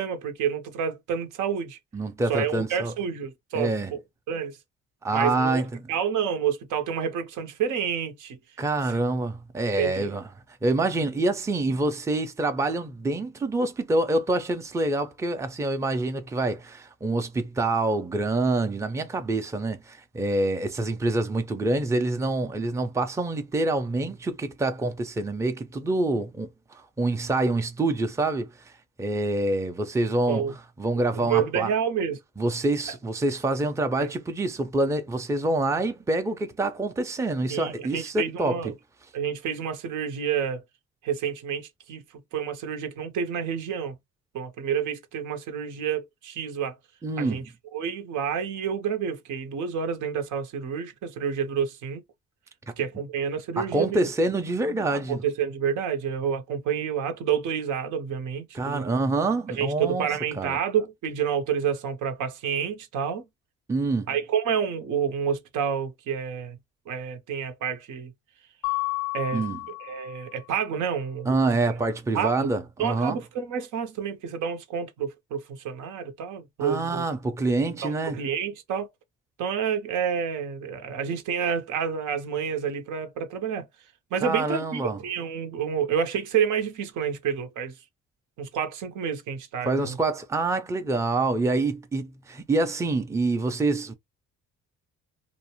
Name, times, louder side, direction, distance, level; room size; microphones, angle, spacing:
voice 1, 0.0-1.8 2.3-4.0 4.3-4.6 5.1-5.6 5.9-8.4 8.9-9.0 9.8-10.2 30.3-30.5 31.1-32.2 34.0-34.1 37.5-38.7 39.1-40.6 41.0-42.0 42.3-43.9 44.3-46.8 47.2-47.4 47.7-52.0 52.8-54.1 55.1-58.9 59.5-63.2 64.1-66.6 66.9-68.1 69.1-69.4 69.8-71.5 72.1-72.5 72.8-77.1 77.8-78.9 79.4-83.7 84.1-87.7 88.4-90.0, right 7 dB, 80° right, 0.8 m, -29 dB
voice 2, 1.9-2.9 3.5-3.9 5.0-5.8 8.6-10.3 10.6-28.5 29.0-31.7 32.4-38.6 47.0-47.4 53.6-55.2 58.5-60.6 63.7-64.1 69.3-69.6 71.3-73.2 76.6-78.2 84.2-85.0 89.6-93.9, right 2 dB, 10° right, 0.4 m, -26 dB
Mallet percussion, 68.6-70.4, left 24 dB, 80° left, 0.5 m, -31 dB
2.5 x 2.0 x 2.9 m
cardioid pair, 90°, 30 cm